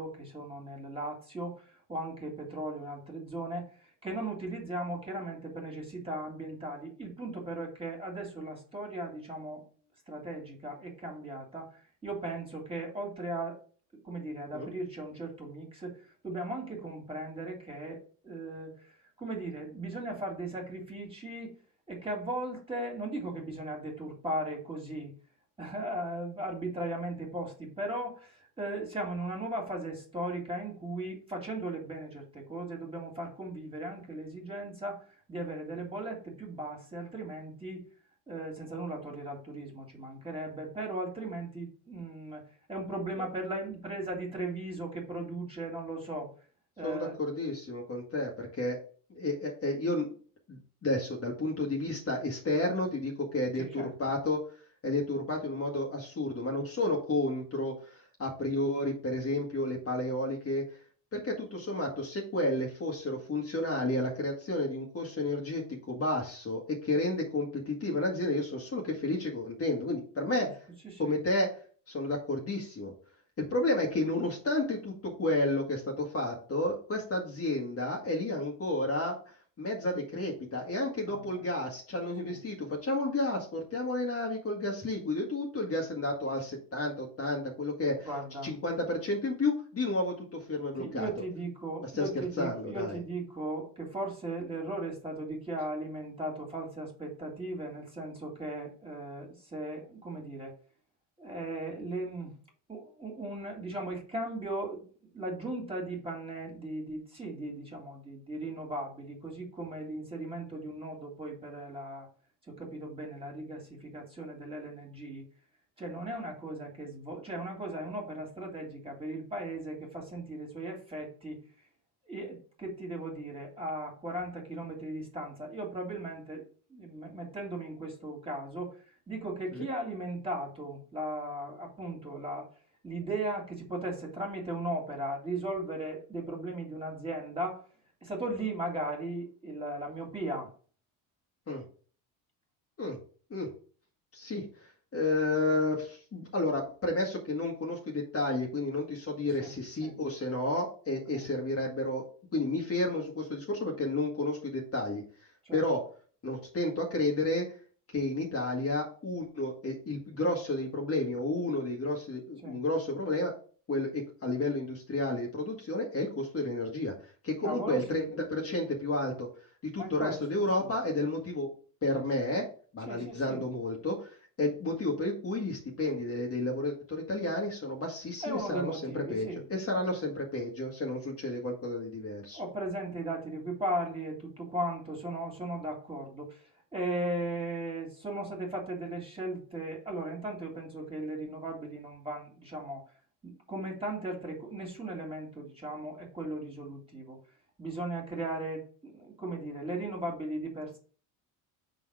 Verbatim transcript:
che sono nel Lazio o anche petrolio in altre zone, che non utilizziamo chiaramente per necessità ambientali. Il punto però è che adesso la storia, diciamo, strategica è cambiata. Io penso che oltre a, come dire, ad aprirci a un certo mix, dobbiamo anche comprendere che, eh, come dire, bisogna fare dei sacrifici e che a volte, non dico che bisogna deturpare così arbitrariamente i posti, però eh, siamo in una nuova fase storica in cui, facendole bene certe cose, dobbiamo far convivere anche l'esigenza di avere delle bollette più basse, altrimenti, eh, senza nulla togliere al turismo, ci mancherebbe, però altrimenti mh, è un problema per la impresa di Treviso che produce, non lo so. Sono eh... d'accordissimo con te, perché e, e, io adesso dal punto di vista esterno ti dico che è deturpato, certo. È deturpato in un modo assurdo, ma non sono contro a priori, per esempio, le pale eoliche, perché tutto sommato se quelle fossero funzionali alla creazione di un costo energetico basso e che rende competitiva l'azienda, io sono solo che felice e contento. Quindi per me, sì, sì. come te, sono d'accordissimo. Il problema è che nonostante tutto quello che è stato fatto, questa azienda è lì ancora mezza decrepita, e anche dopo il gas ci hanno investito, facciamo il gas, portiamo le navi col gas liquido e tutto, il gas è andato al settanta ottanta, quello che è Guarda, cinquanta per cento in più, di nuovo tutto fermo e bloccato. Io ti dico, ma stiamo io scherzando, ti dico, io ti dico che forse l'errore è stato di chi ha alimentato false aspettative, nel senso che eh, se, come dire, eh, le, un, un, diciamo il cambio, l'aggiunta di pannelli, di, di, sì, di, diciamo, di, di rinnovabili, così come l'inserimento di un nodo poi per la, se ho capito bene, la rigassificazione dell'L N G, cioè non è una cosa che svolge, cioè una cosa, è un'opera strategica per il paese che fa sentire i suoi effetti, e, che ti devo dire, a quaranta chilometri di distanza. Io probabilmente, mettendomi in questo caso, dico che chi ha alimentato la, appunto la l'idea che si potesse tramite un'opera risolvere dei problemi di un'azienda, è stato lì magari il, la miopia. Mm. Mm. Mm. Sì, eh, allora, premesso che non conosco i dettagli, quindi non ti so dire sì. se sì o se no, e, e servirebbero, quindi mi fermo su questo discorso perché non conosco i dettagli, certo. Però non stento a credere che in Italia uno, eh, il grosso dei problemi o uno dei grossi, sì. un grosso problema quello, a livello industriale di produzione è il costo dell'energia, che comunque no, è il trenta per cento più alto di tutto il resto d'Europa, ed è il motivo per me, banalizzando sì, sì, sì. molto, è il motivo per cui gli stipendi dei, dei lavoratori italiani sono bassissimi e saranno motivi, sempre peggio sì. e saranno sempre peggio se non succede qualcosa di diverso. Ho presente i dati di cui parli e tutto quanto, sono, sono d'accordo. Eh, sono state fatte delle scelte. Allora, intanto io penso che le rinnovabili non vanno, diciamo, come tante altre cose, nessun elemento, diciamo, è quello risolutivo. Bisogna creare, come dire, le rinnovabili di per sé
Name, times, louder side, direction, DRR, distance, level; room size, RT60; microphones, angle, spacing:
voice 1, 0.0-1.6 1.9-9.6 10.1-13.6 13.9-16.0 16.2-21.5 21.9-25.1 25.6-37.9 38.3-42.4 42.7-46.3 46.8-47.1 53.6-53.9 70.4-70.5 70.8-71.2 81.0-81.4 82.2-82.4 88.1-88.5 90.8-100.5 101.2-102.3 102.7-104.9 105.1-112.1 112.5-115.3 115.8-121.4 122.1-126.4 126.7-128.8 129.1-132.5 132.8-137.6 138.0-140.5 149.4-149.5 149.8-150.0 151.1-151.3 155.5-155.6 162.4-162.6 167.4-168.1 169.8-170.7 172.9-173.4 178.2-179.4 182.3-186.4 186.7-192.9 193.2-197.2 197.6-200.8, right 1 dB, 15° right, 0 dB, 2.5 m, -37 dB
voice 2, 46.8-48.8 49.1-50.1 50.5-54.4 54.8-60.7 61.1-70.6 71.0-71.6 71.9-72.9 73.4-79.1 79.6-88.1 88.4-91.1 91.9-92.1 92.4-93.0 129.5-129.7 141.5-141.6 142.8-143.0 143.3-143.5 144.1-144.5 144.9-152.0 152.3-155.0 155.5-155.8 156.2-157.5 157.9-163.3 163.7-166.9 167.2-169.3 169.6-171.5 171.8-172.5 172.7-182.4, left 2 dB, 35° left, 0 dB, 1.8 m, -31 dB
5.8 x 4.1 x 4.9 m, 0.41 s
supercardioid pair, 100°, 42 cm